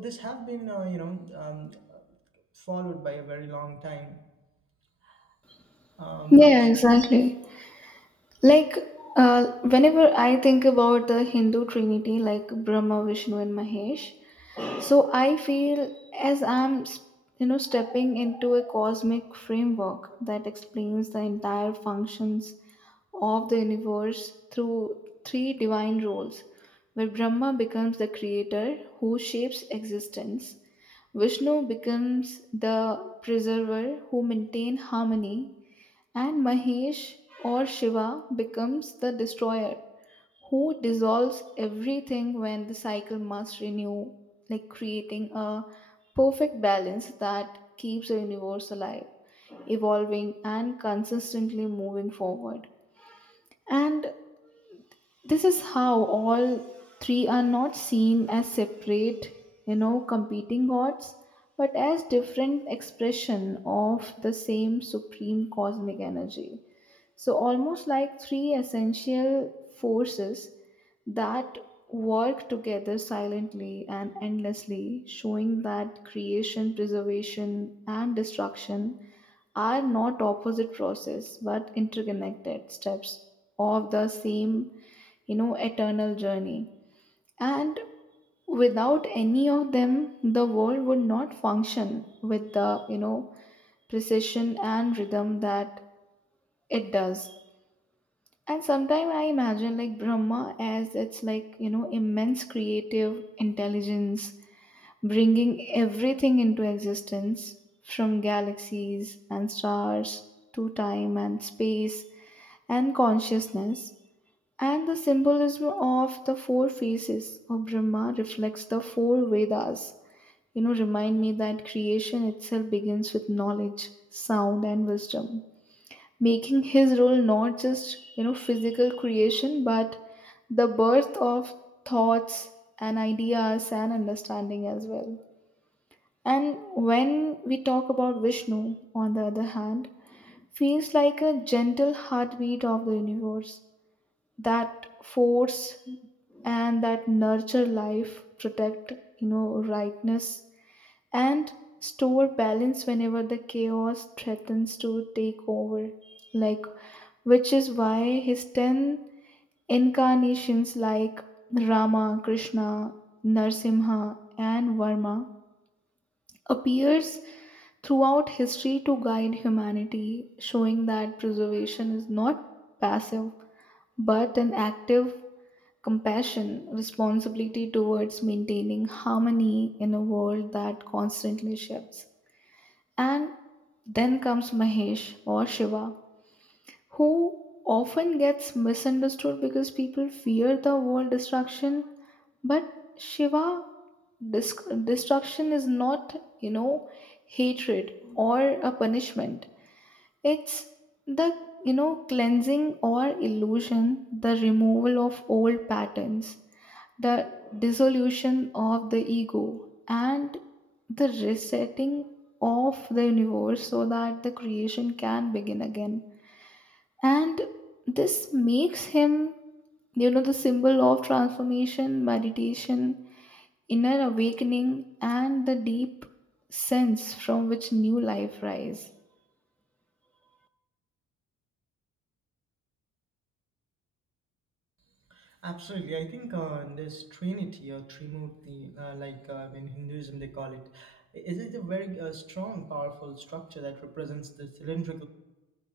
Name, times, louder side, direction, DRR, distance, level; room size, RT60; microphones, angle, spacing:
voice 1, 0.0-2.0 2.5-4.2 5.0-5.2 6.0-6.5 235.1-245.0, right 4 dB, 35° right, 6 dB, 1.2 m, -37 dB
voice 2, 6.3-8.1 8.4-17.0 17.4-22.5 22.8-24.9 25.2-26.4 27.0-30.5 30.8-35.5 35.8-35.9 36.1-39.7 40.1-44.1 44.5-45.9 46.2-47.5 47.8-49.0 49.4-52.6 53.0-53.3 53.7-54.1 54.7-54.8 55.2-59.3 59.7-61.1 61.6-66.6 67.2-69.5 69.8-70.5 71.1-71.6 71.9-78.9 79.5-83.2 83.6-86.6 87.4-87.8 88.5-93.2 93.9-95.7 96.7-97.4 98.5-104.3 104.6-107.5 107.8-110.2 110.5-113.9 114.6-119.9 120.2-125.4 125.9-131.5 131.9-132.5 132.8-135.2 136.2-143.6 144.4-144.7 145.0-146.0 146.4-150.4 150.7-151.4 151.8-159.0 159.7-161.1 161.5-162.9 163.2-165.3 166.5-172.3 172.8-173.3 174.0-175.1 175.8-182.0 183.0-183.3 183.9-185.9 186.7-187.3 187.6-191.9 192.4-192.6 193.0-193.6 194.2-199.4 199.8-199.9 200.2-200.6 201.1-206.3 206.6-209.6 209.9-210.3 211.0-212.0 212.4-216.6 217.0-217.5 218.0-219.3 220.0-225.9 226.5-228.9, left 1 dB, 5° left, 5 dB, 0.4 m, -26 dB
14.5 x 5.7 x 2.6 m, 1.1 s
supercardioid pair, 65°, 35 cm